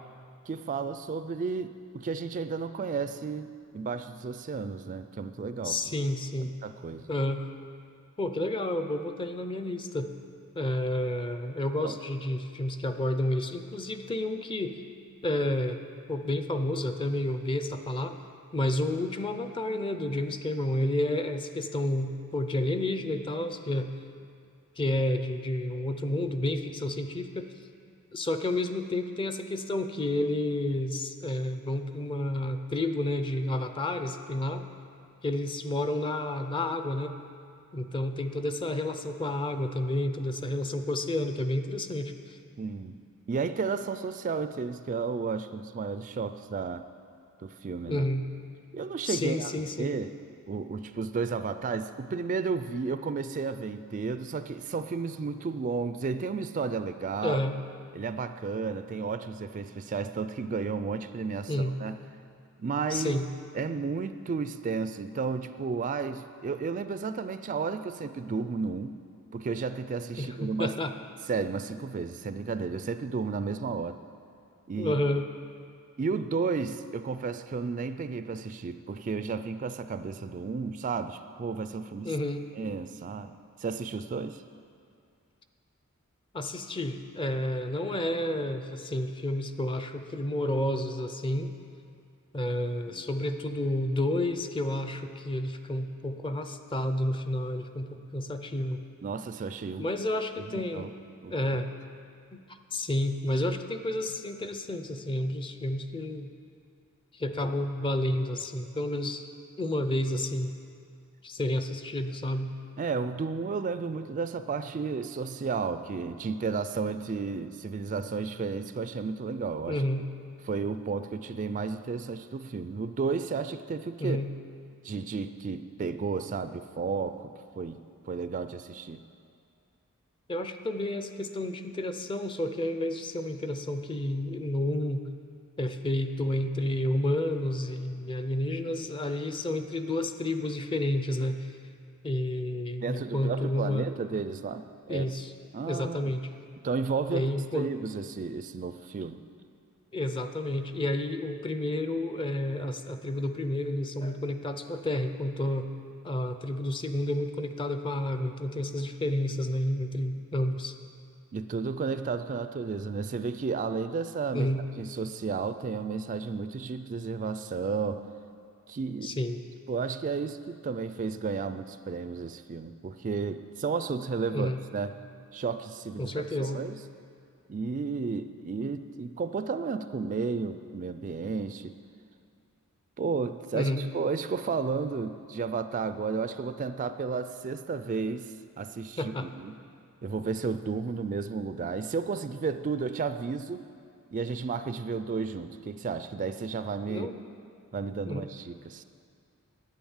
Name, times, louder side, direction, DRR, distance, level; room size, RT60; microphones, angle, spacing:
voice 1, 0.5-5.8 6.4-7.1 11.8-11.9 42.6-43.0 43.3-46.8 47.4-48.0 48.7-49.5 49.8-50.1 50.5-57.4 57.9-62.0 62.6-63.2 63.5-69.0 69.3-70.8 71.3-74.0 74.7-74.9 76.0-82.1 82.5-83.3 83.6-84.4 92.9-93.0 99.0-99.9 100.4-100.9 101.2-101.3 112.8-119.8 120.5-124.2 124.8-127.8 128.1-129.0 142.8-145.1 145.5-146.1 146.6-147.2 147.5-149.2 161.3-164.5 164.8-168.0 168.7-169.2 169.7-174.9 175.3-176.8 177.5-181.7 183.0-189.5 190.0-193.7 194.1-197.1 197.7-198.8, right 5 dB, 35° right, 11 dB, 0.3 m, -33 dB
voice 2, 5.6-6.5 7.1-7.4 8.2-10.1 10.6-14.8 15.2-15.8 16.1-18.2 18.5-23.9 24.8-27.5 28.1-34.6 35.2-37.1 37.7-42.4 47.9-48.3 49.0-49.9 57.2-57.6 61.5-61.8 62.9-63.3 70.2-70.9 74.8-75.3 82.0-82.4 86.3-91.5 92.3-98.8 99.8-100.9 101.3-101.7 102.3-102.4 102.7-106.3 107.1-109.2 109.6-110.5 111.2-112.5 119.7-120.1 124.0-124.3 130.3-135.0 135.6-141.5 142.0-143.9 144.9-145.3 145.7-146.3 147.1-147.7 149.9-155.7 156.0-160.8 164.3-164.6 169.0-169.4 174.3-174.6 176.0-176.6 183.5-183.8 189.0-189.3 196.9-197.2 198.1-198.3, left 1 dB, 25° left, 8 dB, 0.5 m, -30 dB
10.5 x 9.2 x 7.2 m, 2.4 s
head